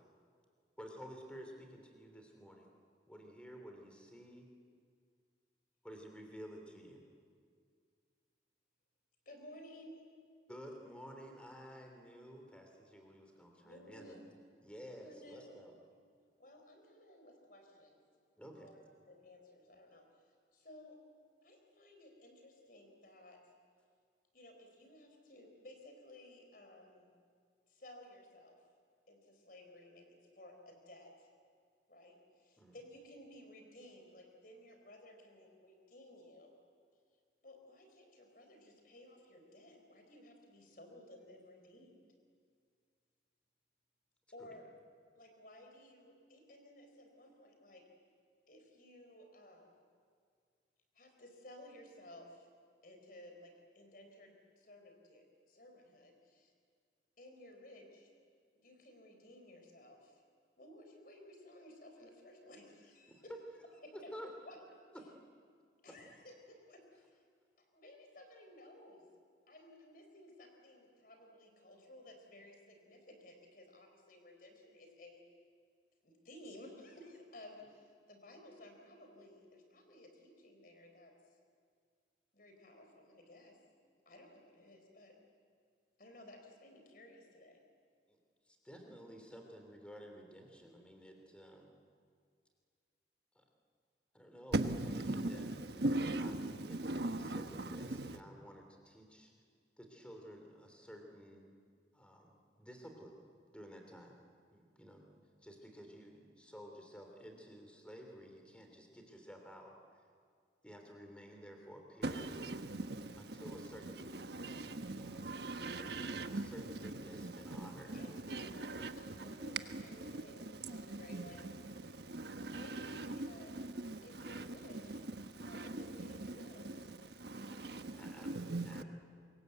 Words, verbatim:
What is Holy Spirit speaking to you this morning? What do you hear? What do you see? What is He revealing to you? Good morning. Good morning. I knew Pastor Julie was going to chime in. Yes, let's go. Well, I'm coming in with questions okay. more than answers. I don't know. So I find it interesting that, you know, if you have to basically um, sell yourself into slavery, maybe it's for a debt, right? Mm-hmm. Then you can be redeemed. Like, then your brother can redeem you. But why can't your brother just pay off your debt? Why do you have to be sold and then redeemed? That's or, great. Like, why do you... And then it said at one point, like, if you um, have to sell yourself into, like, indentured servitude, servanthood, and you're rich, you can redeem yourself. Well, what you, why are you selling yourself in the first place? Maybe somebody knows. I'm, I'm missing something probably cultural that's very significant, because obviously redemption is a theme of the Bible. So I'm probably, there's probably a teaching there that's very powerful, I guess. I don't know what it is, but I don't know. That just made me curious today. It's definitely something regarding redemption. I mean, it, um, I don't know. God wanted to teach the children a certain um, discipline during that time. You know, just because you sold yourself into slavery, you can't just get yourself out. You have to remain there for a period until a certain, a certain thing has been honored.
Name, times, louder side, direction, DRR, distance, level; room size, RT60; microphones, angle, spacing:
voice 1, 0.8-2.7 3.1-4.5 5.8-7.0 10.5-14.2 14.6-15.7 18.4-18.7 32.6-32.7 44.4-44.6 63.1-63.4 63.9-64.3 64.9-65.0 66.1-66.2 88.1-88.2 88.4-91.7 93.3-93.4 94.1-94.6 94.9-95.5 95.9-99.3 99.8-101.5 101.9-103.2 103.5-104.2 104.5-105.0 105.4-109.7 110.6-112.3 113.2-114.3 115.0-115.3 116.3-118.0 127.5-127.6 127.9-128.3 128.6-128.8, equal, 5° left, 3 dB, 3.1 m, -52 dB
voice 2, 9.2-10.0 13.6-14.2 15.0-15.6 16.4-18.0 18.6-21.0 21.4-23.4 24.3-27.1 27.7-28.6 29.1-31.3 31.9-36.5 37.4-41.9 44.3-44.7 45.1-47.8 48.5-49.8 50.9-52.5 52.8-56.5 57.2-58.1 58.5-60.2 60.6-63.3 63.8-65.1 65.8-67.2 67.6-69.1 69.5-75.2 76.0-81.1 82.3-83.6 84.1-85.1 86.0-87.6 117.9-121.4 122.5-123.6 124.0-125.0 125.3-126.9 127.9-128.2, left 1 dB, 50° left, 4 dB, 4.4 m, -57 dB
voice 3, 94.5-98.2 112.0-128.8, right 2 dB, 60° right, 8 dB, 1.2 m, -41 dB
25.5 x 22.5 x 8.2 m, 2.1 s
head